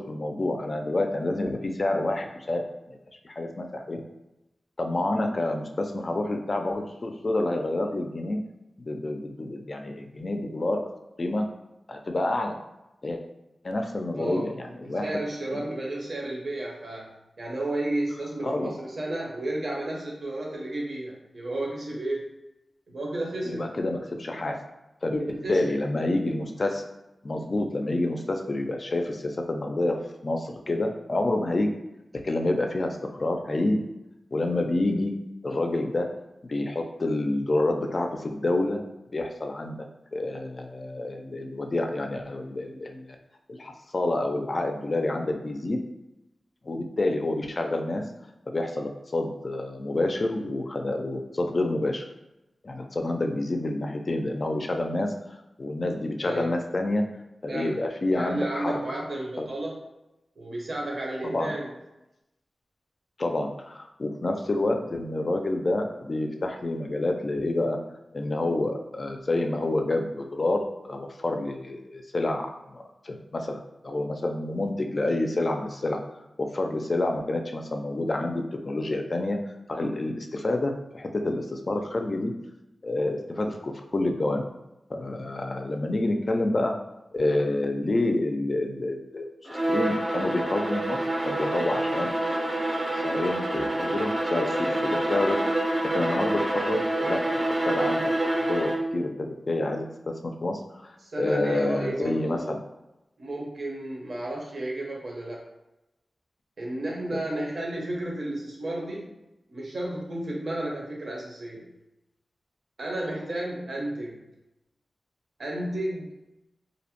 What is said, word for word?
في الموضوع. انا دلوقتي انا لازم يبقى في سعر واحد وثابت، ما يبقاش في حاجه اسمها سعرين. طب ما انا كمستثمر هروح لبتاع باخد السوق السوداء اللي هيغير لي الجنيه ب ب يعني الجنيه بدولار قيمه هتبقى اعلى. هي نفس النظريه يعني الواحد سعر الشراء بيبقى غير سعر البيع، ف يعني هو يجي يستثمر في مصر سنه ويرجع بنفس الدولارات اللي جه بيها، يبقى هو كسب ايه؟ يبقى هو كده خسر، يبقى كده ما كسبش حاجه. فبالتالي لما يجي المستثمر مظبوط، لما يجي المستثمر يبقى شايف السياسات النقديه في مصر كده عمره ما هيجي، لكن لما يبقى فيها استقرار هيجي. ولما بيجي الراجل ده بيحط الدولارات بتاعته في الدوله، بيحصل عندك الوديعه يعني الحصاله او العائد الدولاري عندك بيزيد، وبالتالي هو بيشغل ناس، فبيحصل اقتصاد مباشر واقتصاد غير مباشر. يعني الاقتصاد عندك بيزيد من الناحيتين، لان هو بيشغل ناس والناس دي بتشغل ناس ثانيه، فبيبقى في عندك حرب معدل البطاله وبيساعدك على الانتاج. طبعا وفي نفس الوقت ان الراجل ده بيفتح لي مجالات لايه بقى؟ ان هو زي ما هو جاب دولار وفر لي سلع، مثلا هو مثلا منتج لاي سلعه من السلع، وفر لي سلع ما كانتش مثلا موجوده عندي بتكنولوجيا ثانيه. فالاستفاده في حته الاستثمار الخارجي دي استفاده في كل الجوانب. فلما نيجي نتكلم بقى ليه المستثمرين كانوا بيقاوموا مصر؟ كانوا بيقاوموا عشان سعر السوق في سعره، لكن النهارده الفتره لا طبعا دول كتير ابتدت جايه عايزه تستثمر في مصر. آه زي مثلا ممكن ما اعرفش يعجبك ولا لا، ان احنا نخلي فكره الاستثمار دي مش شرط تكون في دماغنا كفكره اساسيه. انا محتاج انتج انتج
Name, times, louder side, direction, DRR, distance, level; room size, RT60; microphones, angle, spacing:
voice 1, 0.0-3.0 3.2-4.0 4.8-8.4 8.8-10.8 11.2-11.5 11.9-12.5 13.0-13.2 13.6-15.1 15.5-15.6 18.4-18.7 23.4-24.6 25.0-25.2 25.5-26.8 27.2-30.0 30.2-31.7 32.2-33.8 34.3-35.1 35.4-36.1 36.4-38.8 39.1-39.8 40.1-43.1 43.6-45.8 46.6-48.0 48.5-52.1 52.6-55.1 55.6-57.0 57.4-58.8 59.4-59.5 61.2-61.5 63.2-67.8 68.1-76.0 76.4-79.4 79.7-82.3 82.8-84.4 84.9-86.7 87.1-91.0 91.3-92.1 92.9-95.4 95.9-98.0 98.3-99.9 100.2-102.6, left 2 dB, 50° left, 4 dB, 0.3 m, -28 dB
voice 2, 14.1-14.5 15.0-22.3 22.9-23.7 25.2-25.7 56.2-56.5 57.5-57.8 58.1-59.8 60.4-61.7 101.0-102.6 103.2-105.4 106.6-109.2 109.5-111.7 112.8-114.2 115.4-116.2, right 1 dB, 65° right, -2 dB, 0.7 m, -32 dB
Bowed string instrument, 89.5-99.0, right 1 dB, 25° right, 0.5 m, -27 dB
2.5 x 2.1 x 2.8 m, 0.94 s
cardioid pair, 60°, 0 cm